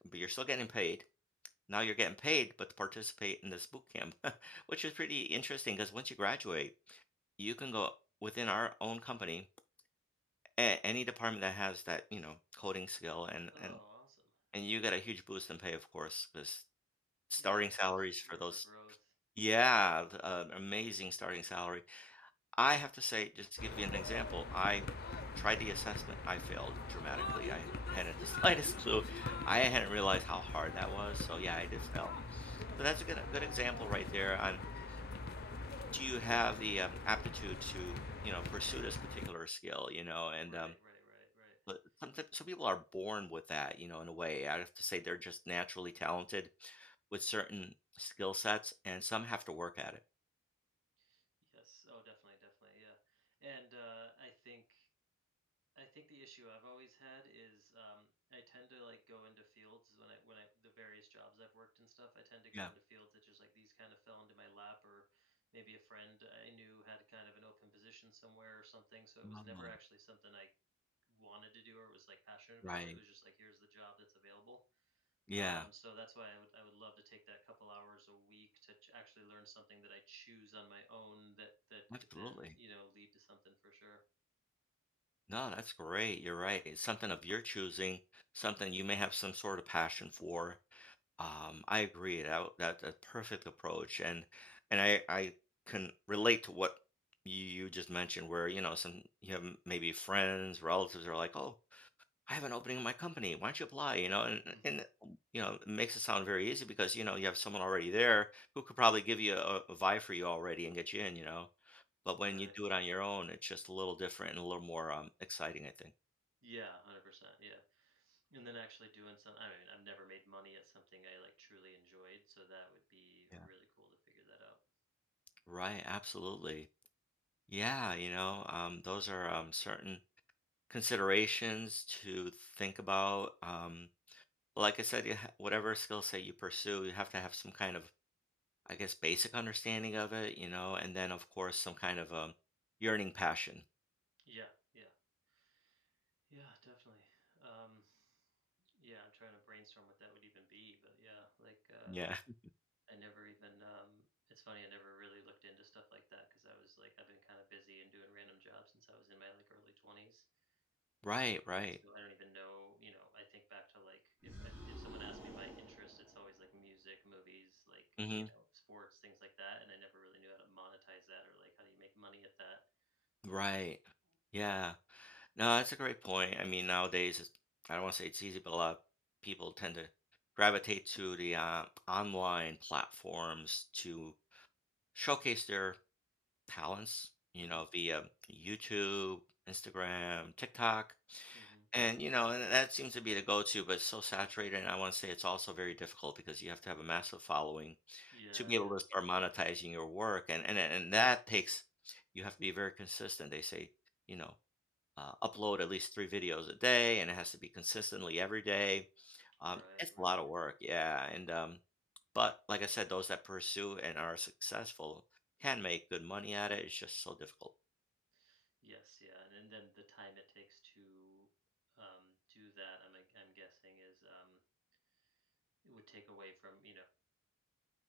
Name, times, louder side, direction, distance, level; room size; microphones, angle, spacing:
voice 1, 0.1-1.0 1.7-2.5 2.8-3.7 3.9-7.0 7.4-7.9 8.2-9.4 10.6-13.7 14.5-16.6 17.3-18.6 19.4-22.3 22.6-24.9 25.4-31.7 31.9-34.8 35.9-38.0 38.2-40.7 41.7-50.0 62.5-62.7 69.2-69.6 72.6-72.9 75.3-75.6 82.2-82.5 85.3-93.4 93.6-95.3 95.7-96.7 97.3-101.9 102.3-115.9 123.3-123.5 125.5-126.7 127.5-130.0 130.7-134.2 134.6-137.9 138.7-142.3 142.8-143.6 151.9-152.2 161.0-161.8 168.0-168.3 173.2-173.8 174.3-177.3 177.6-178.7 179.2-179.9 180.4-184.5 185.0-185.8 186.5-187.1 187.3-189.2 189.5-190.8 191.1-203.7 204.1-204.3 205.0-211.6 212.1-215.0 215.4-217.5, left 2 dB, 5° left, 0.3 m, -39 dB
voice 2, 13.5-14.3 17.4-19.1 31.4-31.7 40.3-41.6 51.0-54.9 55.8-70.5 71.1-74.6 75.4-84.0 104.4-104.8 112.2-112.5 116.4-124.6 144.3-144.9 145.3-145.9 146.3-148.2 148.7-152.0 152.9-160.2 161.3-167.8 168.1-172.6 174.1-174.2 187.4-187.7 191.3-191.7 198.1-198.8 209.4-210.2 218.1-221.3 221.7-224.4 225.6-226.8, right 2 dB, 70° right, 2.3 m, -57 dB
sound 1, 23.6-39.3, left 3 dB, 45° left, 0.8 m, -43 dB
sound 2, 164.2-166.7, equal, 10° right, 3.1 m, -52 dB
8.8 x 6.1 x 2.3 m
head